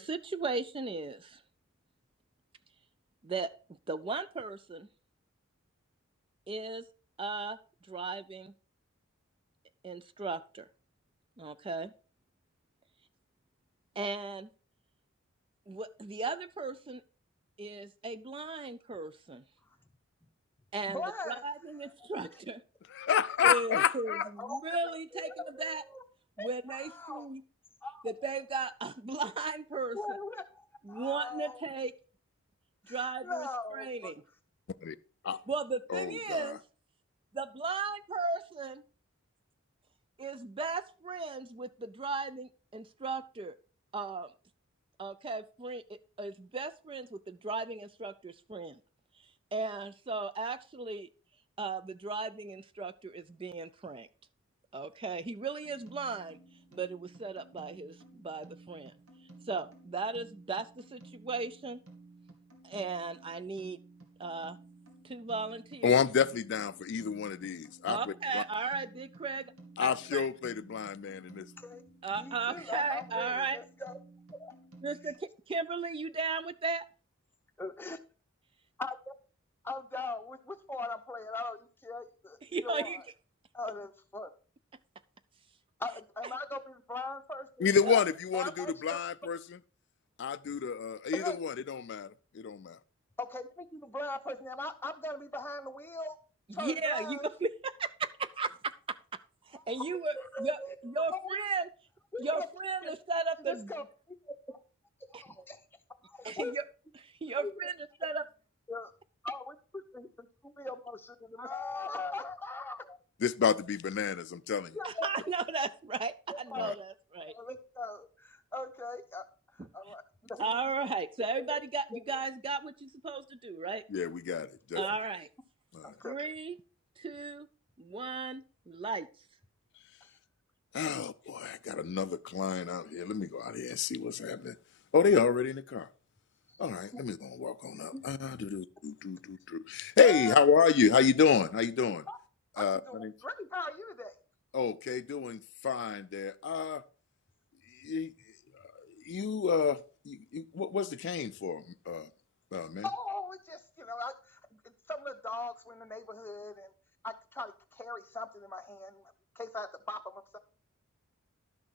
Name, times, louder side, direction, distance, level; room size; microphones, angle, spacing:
voice 1, 0.0-1.4 3.2-3.5 3.9-4.9 6.5-6.9 7.2-7.6 7.8-8.5 9.8-10.7 11.4-11.9 14.0-14.5 15.7-17.0 17.6-19.4 20.7-22.6 23.4-25.8 26.4-27.4 28.0-30.2 30.8-31.9 32.9-34.2 35.5-36.6 37.3-38.8 40.2-43.6 43.9-44.3 45.0-48.8 49.2-51.1 51.6-54.1 54.7-56.4 56.7-58.9 59.5-61.8 62.6-63.8 64.2-64.6 65.0-66.0 67.9-69.4 69.8-70.3 72.0-73.6 74.8-75.1 75.5-76.9 82.4-83.0 87.9-88.0 96.5-99.0 99.4-100.6 100.8-101.7 102.2-103.7 105.1-105.2 106.2-106.6 107.0-107.7 108.0-108.2 114.8-117.3 119.6-119.7 120.4-123.8 124.8-125.3 126.0-126.6 127.0-127.5 127.8-129.1, right 4 dB, 25° right, 0.3 m, -36 dB
voice 2, 20.9-21.4 24.4-26.0 26.4-27.3 27.8-28.1 29.9-31.6 32.9-33.0 33.2-34.1 71.6-71.8 72.1-74.0 74.4-74.5 77.6-78.0 78.8-79.1 79.6-83.0 83.5-84.3 85.8-87.7 87.9-88.0 88.3-89.0 91.1-91.4 93.2-96.2 96.5-97.2 99.6-99.7 100.1-100.7 101.1-101.2 102.1-102.2 102.8-102.9 103.5-103.8 104.5-104.6 105.1-105.6 106.0-106.5 107.4-107.5 108.7-108.9 109.2-109.5 109.9-110.3 110.6-113.0 114.7-115.1 116.3-116.7 117.3-119.2 119.6-120.5 121.5-121.6 124.8-124.9 125.8-126.1 130.0-130.2 136.5-136.6 137.9-138.0 140.0-140.4 142.1-142.2 142.6-144.1 152.8-154.4 154.6-156.7 157.0-159.0 159.4-160.4, left 2 dB, 10° left, 0.8 m, -40 dB
voice 3, 22.9-24.3 34.8-35.0 35.2-35.4 35.9-36.6 65.8-68.0 68.3-68.4 69.8-71.5 87.6-89.6 90.2-92.8 113.2-114.8 116.6-116.7 123.9-124.8 125.7-125.9 130.7-134.6 134.9-135.9 136.6-142.1 142.6-143.1 144.5-146.8 147.7-148.1 148.5-152.1 152.5-152.9, left 6 dB, 55° left, 0.4 m, -29 dB
sound 1, 55.6-75.2, right 2 dB, 85° right, 2.5 m, -55 dB
11.5 x 6.4 x 4.5 m
head